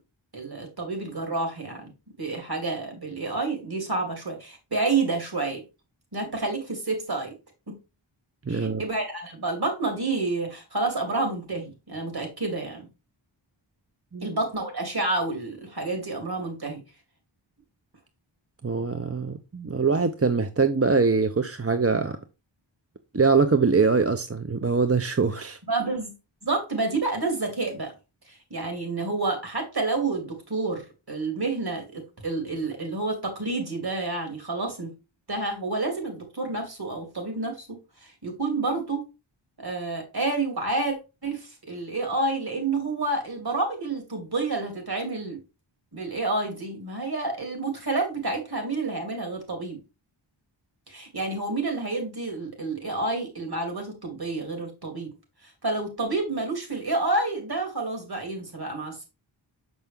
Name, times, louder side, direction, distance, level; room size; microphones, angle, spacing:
voice 1, 0.3-1.9 2.2-5.6 6.1-7.3 7.7-7.8 8.5-12.9 14.2-16.8 25.7-26.1 26.4-27.9 28.3-30.8 31.1-34.9 35.3-39.0 39.6-41.0 41.2-45.4 45.9-49.8 50.9-55.1 55.4-59.0, right 3 dB, 50° right, 3.6 m, -29 dB
voice 2, 8.5-8.8 14.1-14.3 18.6-22.2 23.1-25.6, right 4 dB, 30° right, 0.7 m, -23 dB
6.8 x 6.1 x 3.6 m
wide cardioid pair, 60°, 47 cm